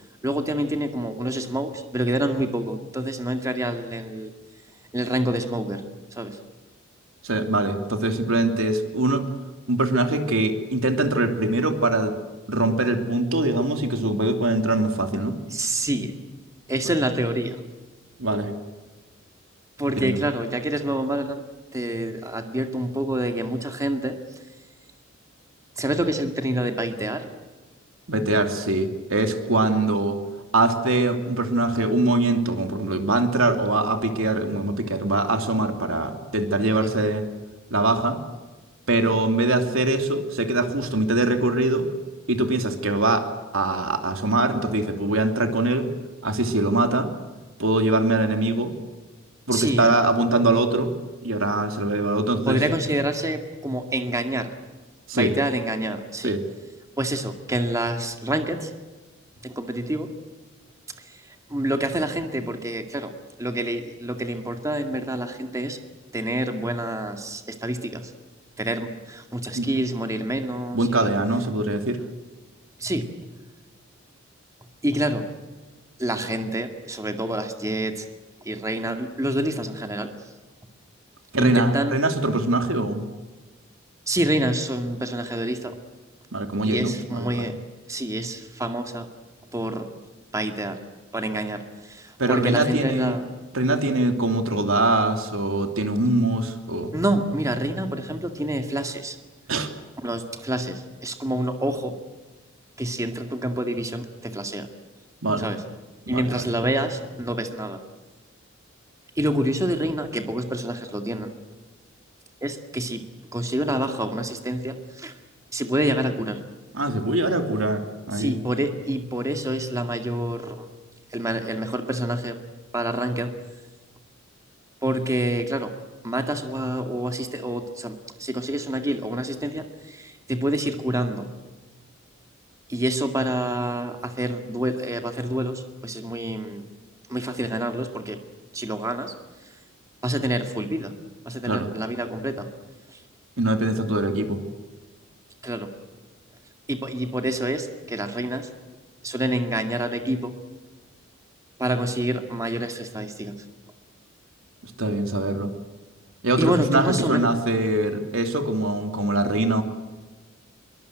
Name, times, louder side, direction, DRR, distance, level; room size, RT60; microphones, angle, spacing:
voice 1, 0.2-4.3 4.9-5.8 6.1-6.4 15.5-16.1 16.7-17.6 19.8-21.4 21.7-24.2 25.8-27.3 36.8-36.9 49.5-49.9 52.5-54.5 55.1-56.4 57.0-58.7 59.4-60.1 61.0-63.1 63.4-65.8 66.1-68.1 68.6-71.1 72.8-73.1 74.8-75.3 76.0-78.0 78.4-80.1 81.4-81.9 84.1-85.8 86.7-87.6 87.9-89.1 89.5-89.9 90.3-90.8 91.1-91.6 91.9-93.2 96.9-99.2 100.0-102.0 102.8-104.7 105.4-105.6 106.1-107.8 109.2-111.3 112.4-113.0 113.3-115.1 115.5-116.4 118.1-120.7 121.1-122.4 122.7-123.4 124.8-125.8 126.0-131.3 132.7-136.6 137.1-138.2 138.5-139.1 140.0-140.9 141.3-142.5 142.9-143.0 145.4-145.7 146.7-148.5 149.0-150.3 151.6-153.4 156.4-157.3, right 1 dB, 15° right, 6 dB, 2.0 m, -27 dB
voice 2, 7.2-9.2 9.7-12.1 12.5-15.4 18.2-18.5 20.0-20.2 28.1-30.2 30.5-37.2 37.7-38.2 38.9-41.9 42.3-43.3 43.5-45.9 46.2-47.1 47.6-48.7 49.5-50.9 51.2-52.6 55.1-55.3 56.2-56.4 69.5-69.7 70.7-72.0 81.3-83.0 86.3-87.5 92.2-93.2 93.5-96.9 99.5-99.7 105.2-105.5 106.1-106.5 116.7-118.4 141.4-141.7 143.4-144.4 154.6-155.5 156.2-159.6, right 2 dB, 80° right, 6 dB, 2.9 m, -23 dB
25.5 x 23.0 x 8.1 m, 1.2 s
head